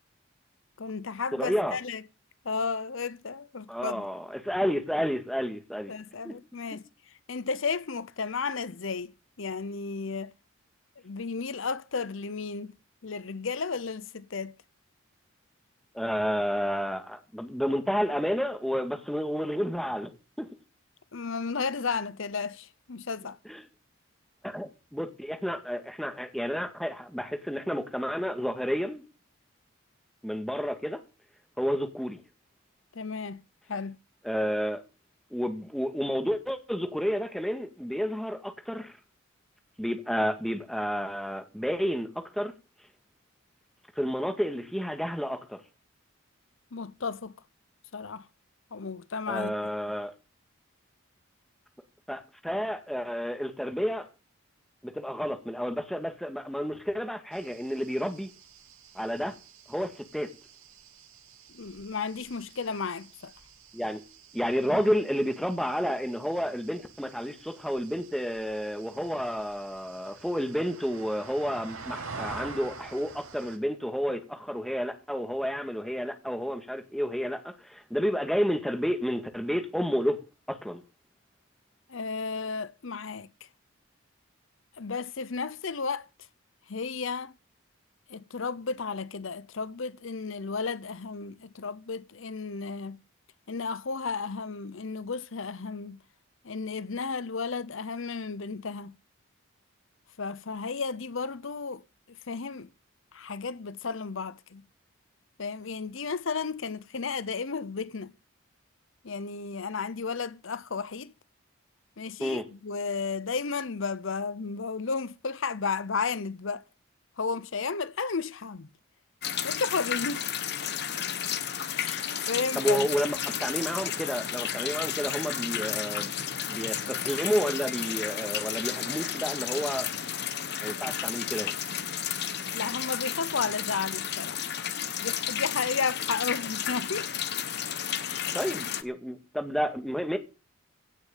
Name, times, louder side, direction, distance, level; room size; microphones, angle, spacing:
voice 1, 0.8-2.0 2.4-4.1 5.9-10.3 11.0-12.7 13.0-14.5 21.1-23.4 32.9-33.4 33.7-34.0 46.7-47.3 47.9-48.3 48.7-49.7 61.5-63.3 64.6-64.9 81.9-83.5 84.8-86.1 86.7-87.3 88.1-93.0 93.5-96.0 96.4-99.0 100.2-101.8 102.1-102.7 103.1-104.6 105.4-108.1 109.0-111.1 112.0-116.6 117.2-118.7 119.4-120.3 121.7-122.9 132.5-134.5 135.0-137.1 138.0-138.4, left 5 dB, 70° left, 0.8 m, -33 dB
voice 2, 1.3-1.8 3.7-5.9 6.2-6.3 6.7-6.8 15.9-20.1 20.4-20.5 23.5-23.6 24.4-29.0 30.2-31.0 31.6-32.2 34.3-34.8 35.3-39.0 39.8-42.5 44.0-45.6 49.3-50.1 52.1-54.1 54.8-58.3 58.9-59.4 59.7-60.3 63.7-64.0 64.3-80.2 80.5-80.8 112.2-112.4 122.6-126.1 126.5-129.9 130.6-131.5 138.3-140.2, equal, ahead, 1.9 m, -30 dB
sound 1, 57.3-73.6, right 4 dB, 90° right, 5.8 m, -47 dB
sound 2, 119.2-138.8, left 9 dB, 50° left, 1.2 m, -32 dB
17.0 x 6.4 x 9.2 m
head